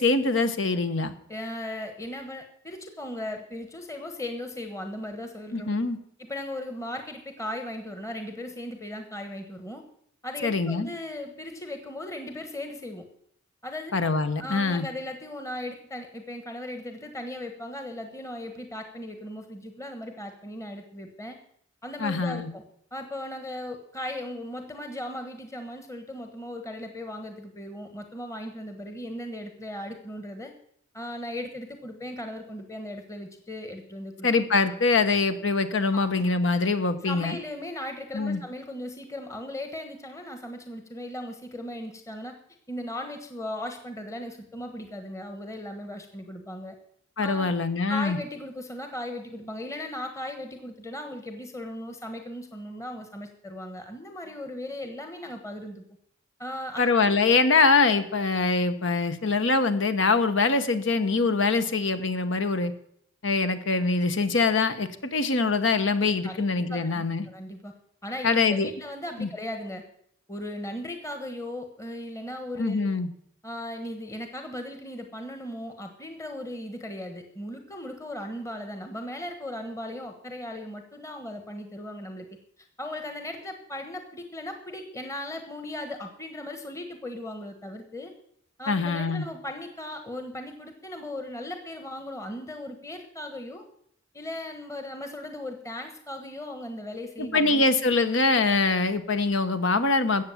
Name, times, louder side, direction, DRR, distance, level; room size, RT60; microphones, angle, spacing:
voice 1, 0.0-1.1 5.5-6.0 10.4-10.9 13.9-14.9 22.0-22.5 34.2-37.4 38.1-38.4 47.2-48.2 56.8-62.7 63.2-67.3 68.2-68.7 69.2-69.3 72.6-73.1 88.7-89.3 97.2-100.2, left 3 dB, 65° left, 10 dB, 1.1 m, -24 dB
voice 2, 1.3-5.8 6.2-9.8 10.2-13.1 13.6-13.9 14.4-21.4 21.8-22.6 22.9-30.5 30.9-34.3 35.9-36.1 37.0-42.4 42.7-46.8 47.2-47.5 47.9-55.8 56.4-57.2 66.2-67.7 68.0-69.8 70.3-72.9 73.4-82.3 82.8-88.1 88.6-93.6 94.1-97.6, left 1 dB, 15° left, 6 dB, 1.3 m, -37 dB
14.5 x 8.2 x 7.2 m, 0.66 s
head